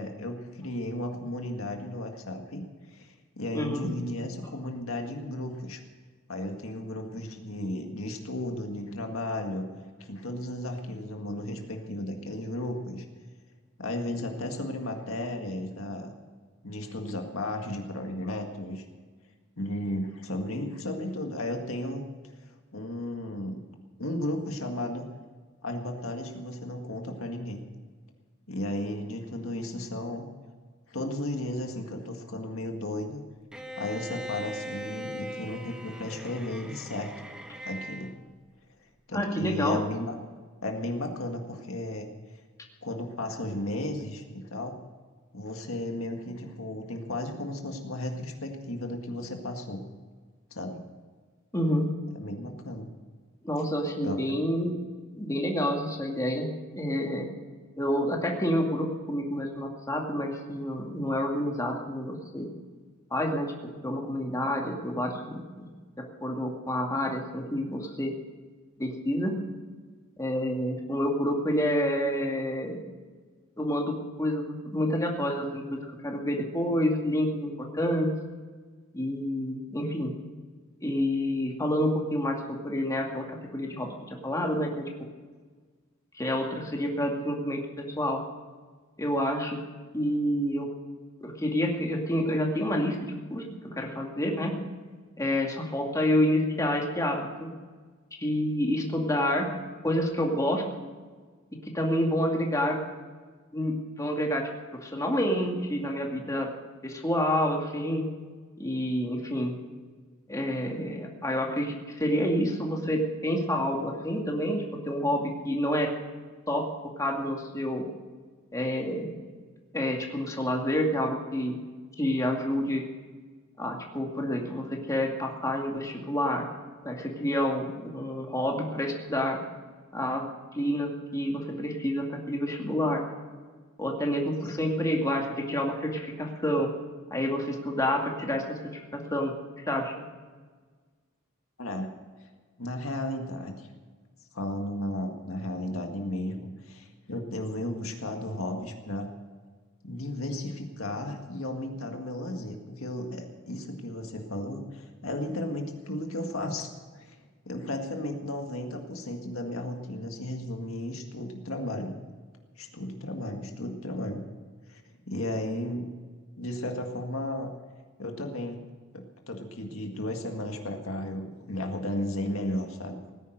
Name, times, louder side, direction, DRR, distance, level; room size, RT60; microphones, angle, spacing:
voice 1, 0.0-2.6 2.9-5.8 6.3-9.7 10.0-13.0 13.8-16.1 16.6-18.8 19.6-22.0 22.7-23.6 24.0-25.1 25.6-27.6 28.5-30.3 30.9-33.2 33.8-37.1 37.7-38.1 39.1-40.1 40.6-42.4 42.8-44.8 45.3-49.8 50.5-50.8 52.1-52.9 54.0-54.4 134.5-134.6 141.6-141.9 142.6-143.7 144.3-149.1 149.8-156.7 156.9-157.2 157.5-161.9 162.6-164.2 164.7-165.9 166.4-167.5 168.0-168.6 168.9-173.0, left 1 dB, 70° left, 3 dB, 1.9 m, -34 dB
voice 2, 3.5-3.9 39.1-39.8 51.5-51.9 53.4-54.8 55.1-56.5 56.7-57.3 57.8-62.5 63.1-63.5 63.8-65.7 66.2-68.1 68.8-69.4 70.2-72.8 73.6-78.1 78.9-80.1 80.8-84.9 86.2-88.2 89.0-89.6 89.9-90.7 91.2-94.6 95.2-97.5 98.2-99.5 99.8-100.6 101.6-102.8 103.5-104.5 104.8-106.5 106.8-108.1 108.6-109.6 110.3-115.9 116.5-116.6 117.0-117.9 118.5-119.1 119.7-121.6 122.0-122.8 123.6-126.5 126.8-129.4 129.9-130.3 130.5-133.0 133.8-136.7 137.1-140.0, equal, 15° left, 0 dB, 2.3 m, -28 dB
Bowed string instrument, 33.5-38.2, equal, 5° right, 1.2 m, -40 dB
18.0 x 10.5 x 6.5 m, 1.4 s
head